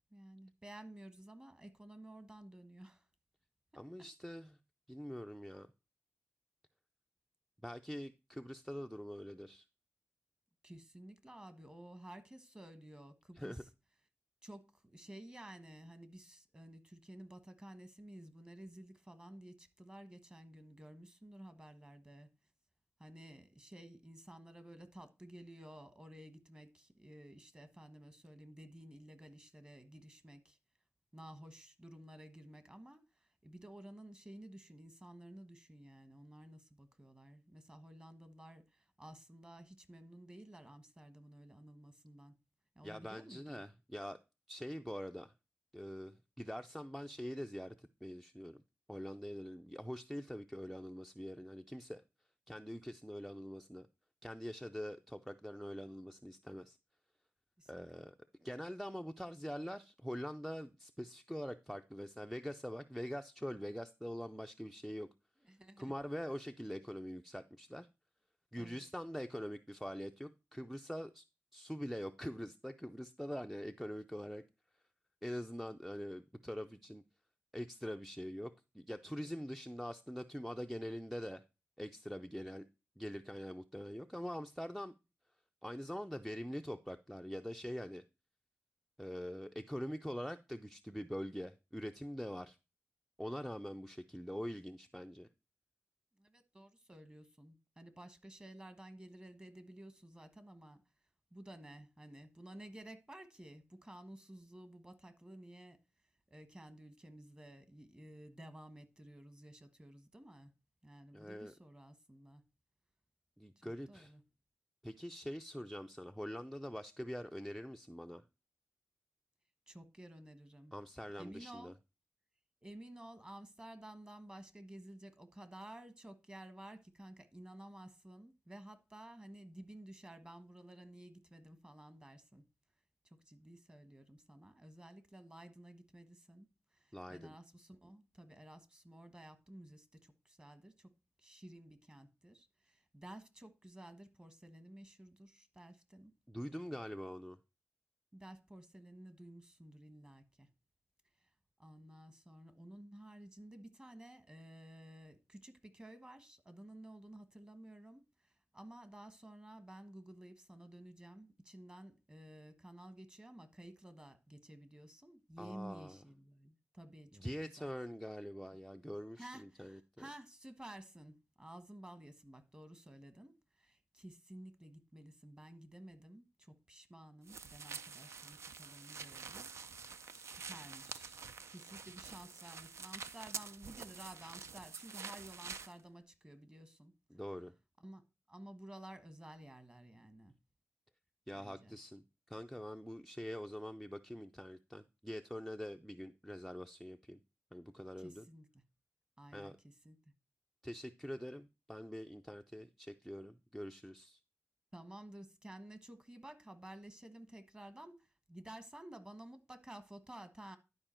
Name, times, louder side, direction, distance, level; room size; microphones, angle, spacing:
voice 1, 0.1-3.1 4.0-4.1 10.6-13.7 14.4-22.3 23.0-30.6 31.1-42.3 42.7-43.6 57.6-57.9 65.4-65.9 68.6-68.8 96.2-100.8 101.3-105.8 106.3-110.5 110.8-112.4 113.6-114.2 119.7-120.7 121.2-121.7 122.6-132.5 133.0-140.9 141.2-146.1 148.1-150.5 151.2-151.3 151.6-167.7 169.2-179.5 179.8-181.2 181.5-186.9 187.8-188.0 188.3-190.3 191.3-191.8 198.0-198.6 199.2-200.0 204.7-210.6, right 1 dB, 20° right, 1.2 m, -54 dB
voice 2, 3.8-4.5 4.9-5.7 7.6-9.7 13.4-13.6 42.8-44.2 44.5-45.3 45.7-48.6 48.9-52.0 52.5-53.9 54.2-56.8 57.7-58.2 58.4-65.1 65.8-67.9 68.5-71.2 71.5-74.4 75.2-77.0 77.5-81.4 81.8-82.6 83.0-84.9 85.6-88.0 89.0-92.6 93.2-95.3 111.1-111.5 113.4-114.1 114.8-118.2 120.7-121.7 136.9-137.3 146.3-147.4 165.4-166.0 167.1-170.0 187.1-187.5 191.3-197.2 197.5-198.2 199.3-199.5 200.6-204.2, equal, ahead, 0.4 m, -44 dB
sound 1, 177.3-185.7, right 5 dB, 70° right, 0.5 m, -48 dB
11.0 x 4.8 x 4.4 m
wide cardioid pair, 95°, 5 cm